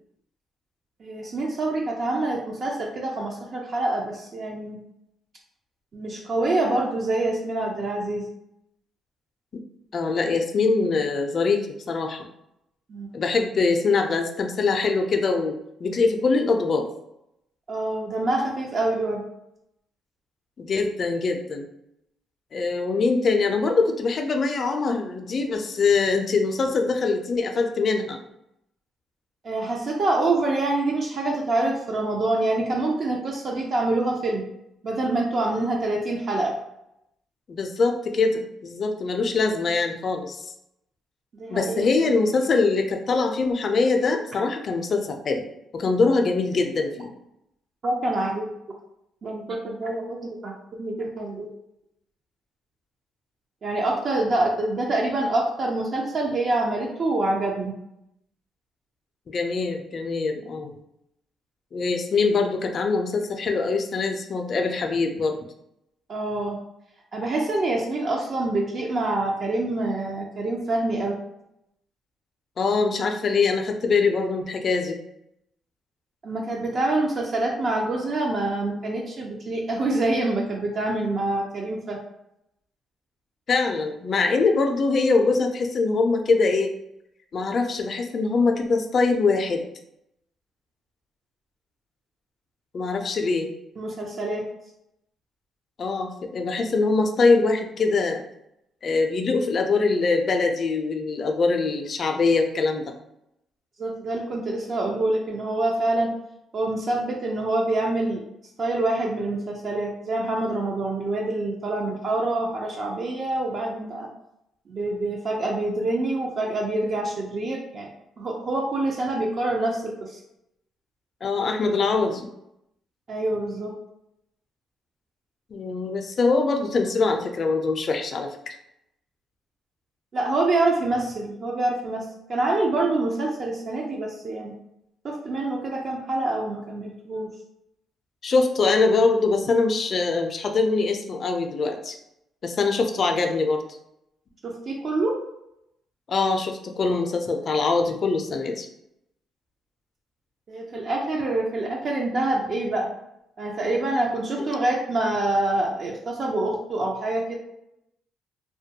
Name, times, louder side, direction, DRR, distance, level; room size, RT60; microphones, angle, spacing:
voice 1, 1.0-4.8 5.9-8.3 12.9-13.1 17.7-19.2 29.4-34.4 34.8-36.5 41.4-41.9 47.8-48.5 49.2-51.5 53.6-57.7 66.1-66.6 67.1-71.2 76.2-82.0 93.8-94.5 103.8-106.1 106.5-108.2 108.6-114.1 114.7-117.9 118.2-120.2 123.1-123.7 130.1-134.5 135.0-137.3 144.4-145.2 150.5-152.9 153.4-157.4, right 2 dB, 50° right, 0 dB, 0.4 m, -26 dB
voice 2, 9.9-12.3 13.1-16.9 20.6-21.7 22.5-28.2 37.5-40.5 41.5-45.4 45.7-47.1 59.3-60.7 61.7-65.4 72.6-75.0 83.5-86.7 87.3-89.7 92.7-93.5 95.8-98.2 98.8-102.9 121.2-122.3 125.5-128.5 138.2-142.0 142.4-143.6 146.1-148.7, left 4 dB, 50° left, 4 dB, 0.3 m, -23 dB
2.2 x 2.2 x 2.7 m, 0.81 s
cardioid pair, 90°, 0 cm